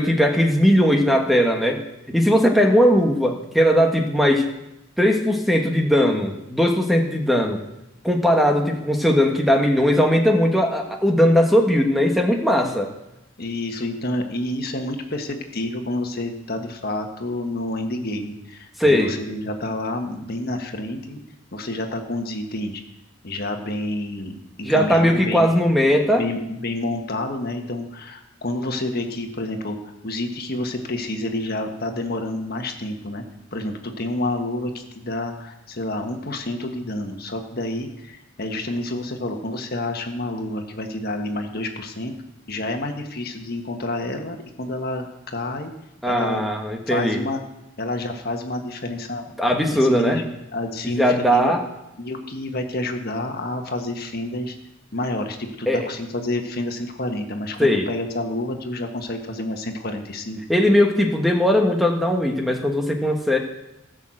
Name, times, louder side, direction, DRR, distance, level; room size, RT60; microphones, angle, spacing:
voice 1, 0.0-1.8 2.1-4.5 5.0-7.6 8.0-12.9 18.8-19.1 24.6-26.2 46.0-47.2 49.4-50.2 50.8-51.6 55.7-55.9 57.6-57.9 60.5-63.4, equal, ahead, 2 dB, 1.3 m, -19 dB
voice 2, 13.4-21.2 21.5-22.8 23.2-25.5 25.8-33.2 33.5-42.1 42.5-45.7 46.1-46.4 46.9-47.4 47.8-49.3 49.8-50.2 50.5-51.5 52.0-54.5 54.9-60.4, left 1 dB, 50° left, 4 dB, 1.6 m, -29 dB
17.5 x 6.6 x 7.7 m, 0.93 s
head